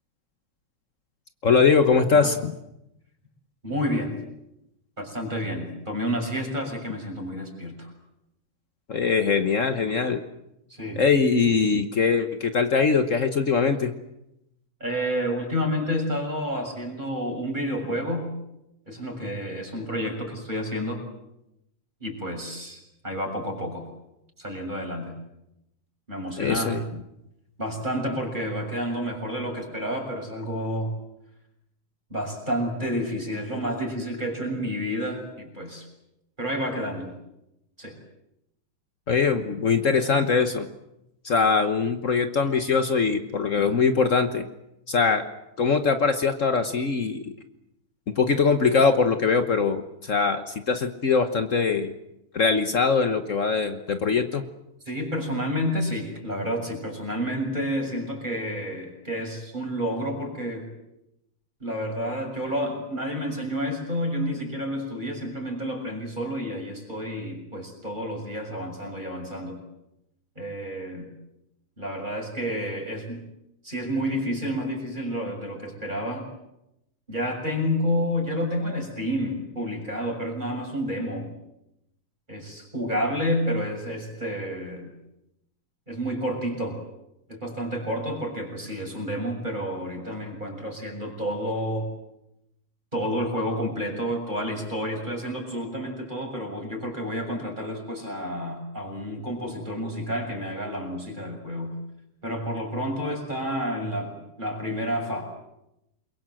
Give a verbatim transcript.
Hola Diego, ¿cómo estás? Muy bien, bastante bien. Tomé una siesta, así que me siento muy despierto. Eh, genial, genial. Sí. Hey, ¿y qué, qué tal te ha ido? ¿Qué has hecho últimamente? Eh, últimamente he estado haciendo un videojuego. Es en lo que es un proyecto que estoy haciendo y pues ahí va poco a poco, saliendo adelante. Me Eso, emociona bastante porque va quedando mejor de lo que esperaba, pero es algo bastante difícil. Es lo más difícil que he hecho en mi vida y pues, pero ahí va quedando. Sí. oye, muy interesante eso. O sea, un proyecto ambicioso y por lo que veo muy importante. O sea, ¿cómo te ha parecido hasta ahora? Sí, un poquito complicado por lo que veo, pero, o sea, sí te has sentido bastante realizado en lo que va de, de proyecto. Sí, personalmente sí, la verdad sí, personalmente siento que, que es un logro porque la verdad yo lo, nadie me enseñó esto, yo ni siquiera lo estudié, simplemente lo aprendí solo y ahí estoy pues todos los días avanzando y avanzando. Eh, la verdad es que es, sí es muy difícil, más difícil de lo, de lo que esperaba. Ya tengo, ya lo tengo en Steam publicado, pero es nada más un demo. Es jugable, pero es este es muy cortito, es bastante corto porque pues sí, es un demo, pero ahorita me encuentro haciendo todo, todo el juego completo, toda la historia, estoy haciendo absolutamente todo, pero yo creo que voy a contratar después a, a un compositor musical que me haga la música del juego. Pero por lo pronto está en la, la primera fase.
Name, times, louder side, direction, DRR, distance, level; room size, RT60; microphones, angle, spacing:
voice 1, 1.4-2.5 8.9-10.2 11.0-13.9 26.4-26.9 39.1-40.7 41.2-44.5 44.9-45.2 45.6-47.3 48.2-51.9 52.3-54.4, left 5 dB, 85° left, 7 dB, 0.6 m, -22 dB
voice 2, 3.6-4.2 5.0-7.9 10.7-11.0 14.8-18.3 18.9-21.0 22.0-23.9 24.4-25.1 26.1-26.8 27.6-30.9 32.1-35.9 36.4-37.1 37.8-38.0 54.9-60.7 61.6-69.6 70.4-71.1 71.8-73.2 73.6-76.3 77.1-81.3 82.3-84.9 85.9-86.8 87.3-91.9 92.9-101.7 102.2-105.2, equal, 15° right, 2 dB, 7.0 m, -30 dB
28.0 x 23.5 x 7.8 m, 0.85 s
omnidirectional pair, 3.3 m